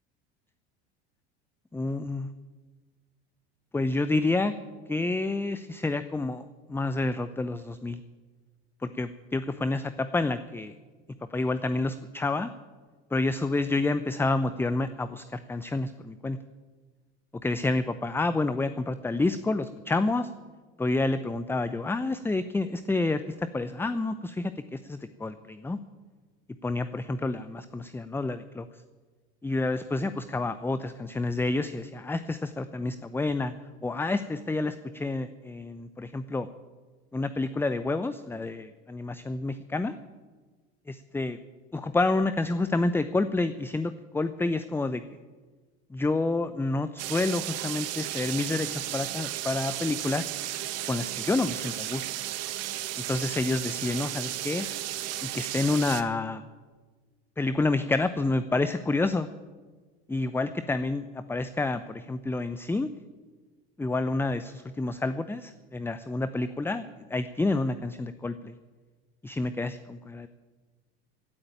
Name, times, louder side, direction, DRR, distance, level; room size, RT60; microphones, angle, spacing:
voice 1, 1.7-2.3 3.7-4.5 4.9-8.0 8.8-10.7 11.3-12.5 13.1-16.4 17.4-20.3 20.8-25.8 26.6-28.7 29.4-33.5 33.8-36.5 37.1-39.9 41.1-41.4 41.7-45.0 45.9-50.3 50.9-52.1 53.0-54.7 55.2-56.4 57.4-59.3 60.1-62.9 63.8-66.8 67.1-68.5 69.2-70.3, left 2 dB, 5° left, 12 dB, 0.6 m, -29 dB
sound 1, 47.0-56.0, right 13 dB, 50° right, 1.4 m, -34 dB
16.0 x 9.0 x 8.9 m, 1.4 s
hypercardioid pair, 80°, 32 cm